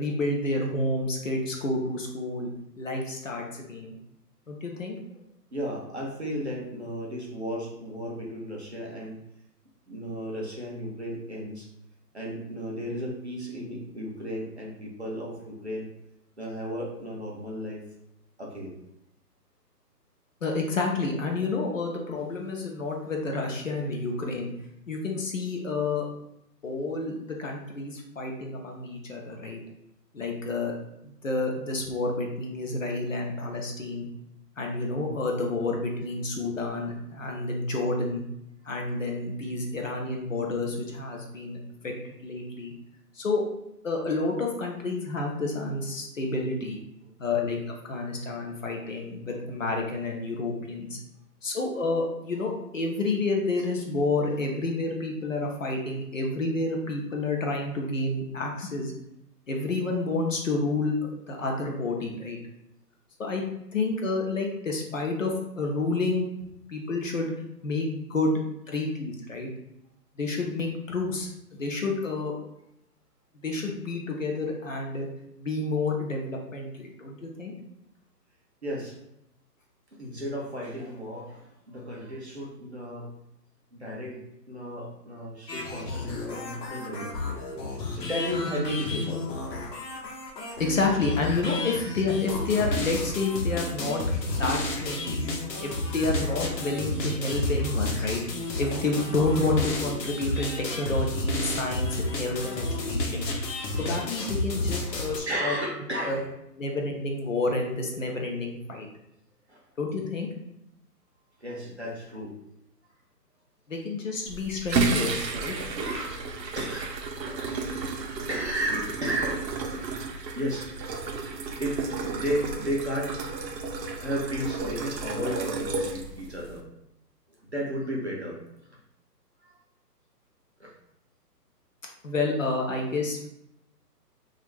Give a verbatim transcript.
rebuild their homes, kids go to school, life starts again. Don't you think? Yeah, I feel that uh, this wars war between Russia and uh, Russia and Ukraine ends, and uh, there is a peace in Ukraine, and people of Ukraine uh, have a, a normal life again. Uh, exactly. And you know, uh, the problem is not with Russia and Ukraine. You can see uh, all the countries fighting among each other, right? Like uh, the this war between Israel and Palestine, and you know, uh, the war between Sudan and then Jordan, and then these Iranian borders, which has been affected lately. So uh, a lot of countries have this instability, uh, like Afghanistan fighting with American and Europeans. So, uh, you know, everywhere there is war, everywhere people are fighting, everywhere people are trying to gain access, everyone wants to rule the other body, right? So, I think, uh, like, despite of uh, ruling, people should make good treaties, right? They should make truce. They should uh, they should be together and be more developmental, don't you think? Yes, instead of fighting war, the countries should uh, direct uh, uh, should concentrate on the development. That is highly important. Exactly, and you know, if they are, if they are, let's say, if they are not that friendly, if they are not willing to help anyone, right? If they don't want to contribute in technology, science, and health and education, so that means we can just uh, stop the never-ending war and this never-ending fight. Don't you think? Yes, that's true. They can just be strangers, right? Yes, if they they can't have peace, they just avoid talking to e- each other. That would be better. Well, uh, I guess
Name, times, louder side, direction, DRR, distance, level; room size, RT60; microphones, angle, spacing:
voice 1, 0.0-2.5 2.8-4.0 4.5-5.0 20.4-24.5 24.9-26.1 26.6-29.6 30.1-30.7 31.0-34.1 34.6-38.2 38.6-41.6 41.8-42.7 43.1-43.4 43.8-46.8 47.2-51.0 51.4-58.9 59.5-62.4 63.2-63.4 63.7-66.3 66.7-67.3 67.6-68.4 68.7-69.5 70.2-72.3 73.4-75.1 75.4-77.5 90.6-95.3 95.6-98.2 98.6-103.2 103.7-105.6 106.1-106.2 106.6-108.9 109.8-110.3 113.7-115.5 132.0-133.3, left 3 dB, 55° left, 0 dB, 0.5 m, -29 dB
voice 2, 5.5-9.2 9.9-11.7 12.1-15.9 16.4-17.8 18.4-18.7 78.6-78.9 80.0-83.1 83.7-84.2 84.5-87.4 88.0-89.2 105.3-106.2 109.5-109.6 111.4-112.3 115.8-116.2 116.6-118.0 118.3-119.9 120.4-120.7 121.1-123.2 124.0-126.7 127.5-128.4 129.5-129.6 130.6-130.7, equal, 45° right, -4 dB, 0.5 m, -34 dB
sound 1, 85.5-105.2, left 2 dB, 80° left, 0.8 m, -31 dB
sound 2, 114.3-126.6, right 4 dB, 85° right, 0.6 m, -32 dB
2.4 x 2.4 x 3.1 m, 0.80 s
hypercardioid pair, 175°, 49 cm